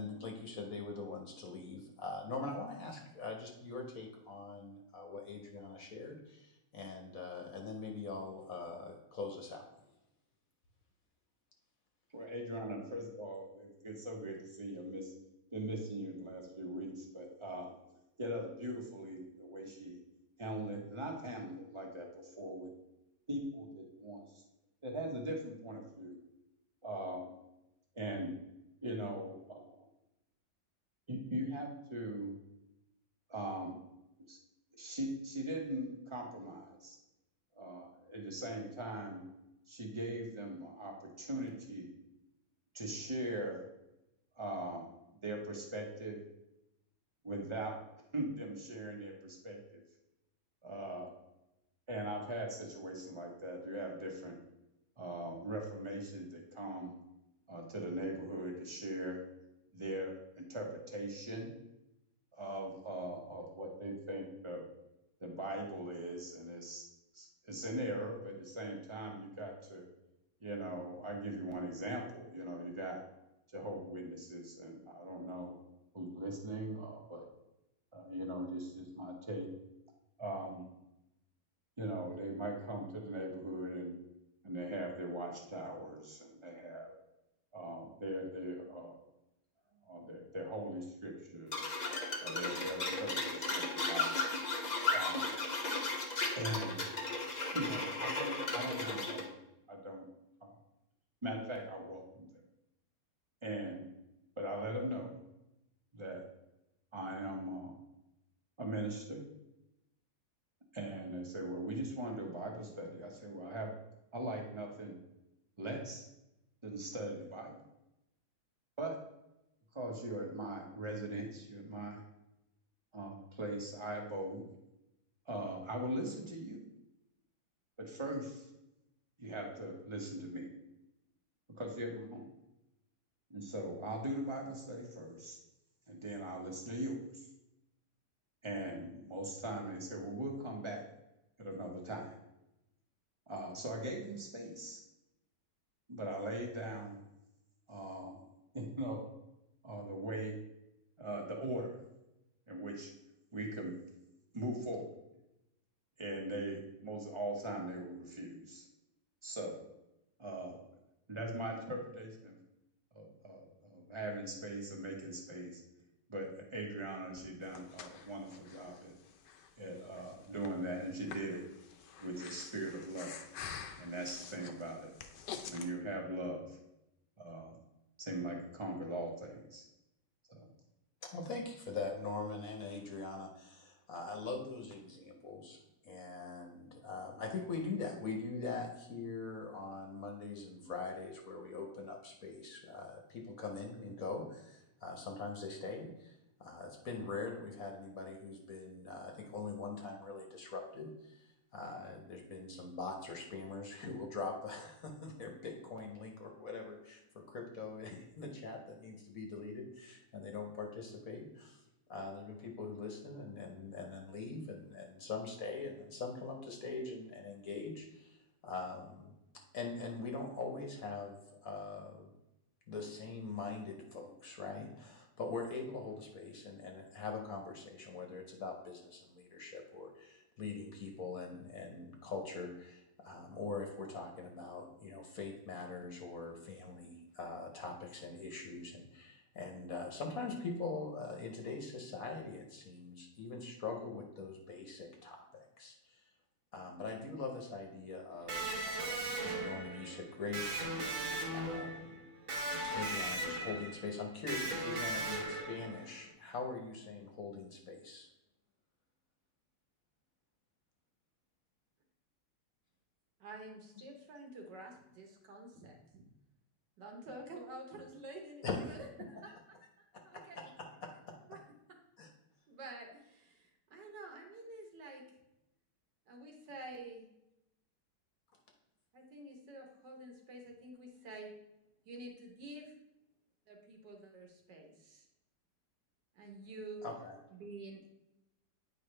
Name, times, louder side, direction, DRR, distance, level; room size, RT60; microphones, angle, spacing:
voice 1, 0.0-9.6 181.0-196.1 196.4-211.6 211.9-219.1 219.5-222.1 222.7-246.0 246.5-252.0 252.6-258.1 268.4-268.6 269.0-269.3 270.1-271.2 272.0-272.1 286.8-287.2, left 4 dB, 55° left, 3 dB, 1.3 m, -43 dB
voice 2, 12.1-15.1 15.5-17.7 18.2-20.0 20.4-22.7 23.3-24.4 24.8-26.2 26.8-27.4 27.9-28.3 28.8-29.7 31.1-32.4 33.3-33.8 34.3-34.4 34.7-37.0 37.6-39.2 39.7-41.9 42.7-43.6 44.4-44.9 45.2-46.2 47.2-47.8 48.1-49.8 50.6-51.1 51.9-54.4 55.0-56.9 57.5-59.2 59.7-61.5 62.3-64.7 65.2-66.9 67.1-69.8 70.4-73.0 73.5-75.6 75.9-77.2 77.9-79.5 80.2-80.7 81.8-84.0 84.4-86.9 87.5-89.0 89.9-91.7 92.2-94.3 94.9-95.6 96.3-96.8 97.5-99.4 99.7-100.1 100.5-100.6 101.2-102.3 103.4-103.9 104.4-105.2 105.9-106.2 106.9-107.8 108.6-109.2 110.7-113.7 114.1-115.0 115.6-116.1 116.6-117.6 118.8-119.0 119.7-122.0 122.9-124.5 125.3-126.6 127.8-128.5 129.2-130.5 131.6-132.3 133.3-135.4 135.9-137.0 138.4-140.8 141.4-142.2 143.3-144.8 145.9-147.0 147.7-148.2 148.5-149.0 149.6-150.4 151.0-151.8 152.5-152.9 153.3-153.8 154.3-154.9 156.0-158.7 159.2-159.6 160.2-160.6 161.1-162.4 162.9-165.6 166.1-168.9 169.6-171.4 172.0-173.2 173.8-174.9 175.5-176.6 177.2-177.6 178.0-179.6 180.3-180.5, right 1 dB, 20° right, 1 dB, 1.0 m, -41 dB
sound 1, 91.5-99.2, left 3 dB, 30° left, 0.9 m, -35 dB
Breathing, 167.2-175.7, left 7 dB, 80° left, 1.3 m, -49 dB
Electric guitar, 248.3-256.0, right 1 dB, 50° right, 1.4 m, -38 dB
voice 3, 263.2-266.0 266.8-269.3 269.8-270.5 271.3-271.4 272.5-275.0 276.1-277.1 278.9-281.3 281.9-282.7 283.5-285.0 286.1-286.9 287.3-287.9, right 2 dB, 75° right, 3 dB, 1.8 m, -49 dB
8.8 x 4.9 x 3.3 m, 0.86 s
omnidirectional pair, 1.9 m